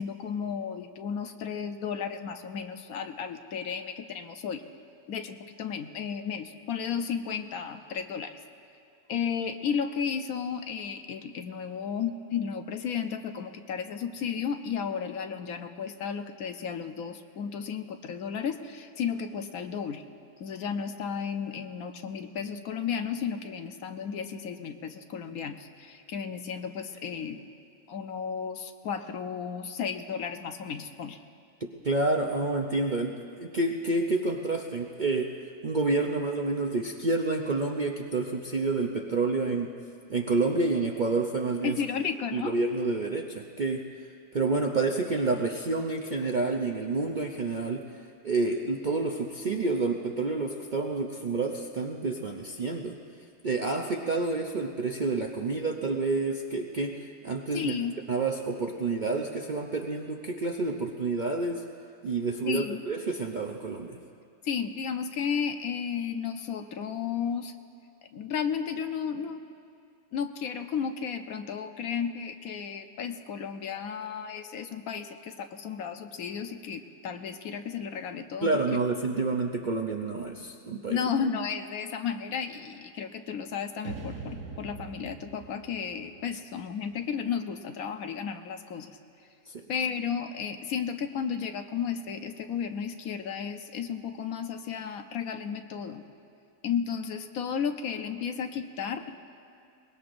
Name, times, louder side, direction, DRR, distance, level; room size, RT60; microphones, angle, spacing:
voice 1, 0.0-4.6 5.1-8.4 9.1-20.0 20.4-27.5 27.9-31.2 41.6-42.5 57.5-58.0 62.5-62.8 64.4-67.5 68.1-69.5 70.1-78.5 80.9-89.0 89.7-96.0 96.6-99.2, left 7 dB, 70° left, 7 dB, 1.2 m, -33 dB
voice 2, 31.8-35.4 35.6-39.7 40.1-41.8 42.3-43.8 44.3-47.9 48.2-53.0 53.4-57.7 58.1-61.7 62.0-64.0 78.4-81.0 89.5-89.7, right 3 dB, 50° right, 1 dB, 0.5 m, -29 dB
sound 1, 83.8-87.0, right 4 dB, 75° right, 1.7 m, -42 dB
23.0 x 20.0 x 2.6 m, 2.4 s
omnidirectional pair, 1.6 m